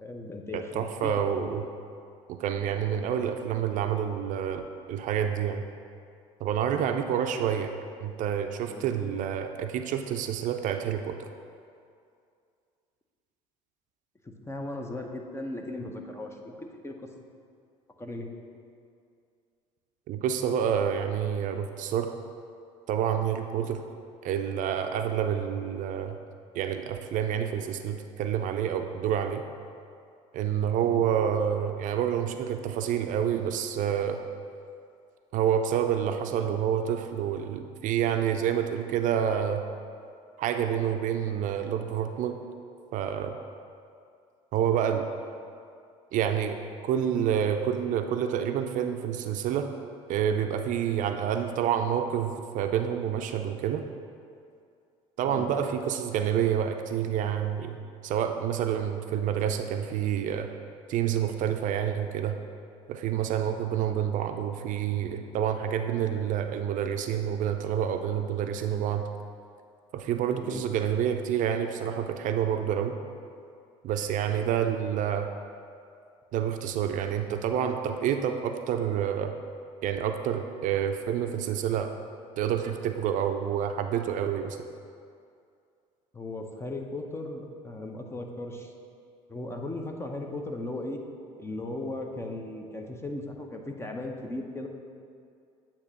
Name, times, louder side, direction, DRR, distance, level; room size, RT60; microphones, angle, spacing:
voice 1, 0.0-1.5 8.6-8.9 14.2-16.9 18.0-18.3 30.9-31.0 51.1-51.3 55.2-55.5 70.4-70.7 86.1-88.7 89.3-91.0 91.4-94.7, left 2 dB, 15° left, 2 dB, 0.8 m, -37 dB
voice 2, 0.5-1.6 2.3-5.6 6.4-7.7 8.0-11.3 20.1-22.1 22.9-23.8 24.2-26.2 26.5-29.4 30.3-34.2 35.3-39.6 40.4-42.4 42.9-43.4 44.5-45.1 46.1-46.6 46.8-49.7 50.1-53.8 55.2-57.8 58.0-60.5 60.9-62.4 62.9-69.1 69.9-73.0 73.8-75.3 76.3-79.3 79.8-81.9 82.4-84.6, right 9 dB, 60° right, 6 dB, 0.5 m, -28 dB
8.3 x 2.9 x 6.1 m, 2.4 s
supercardioid pair, 80°, 15 cm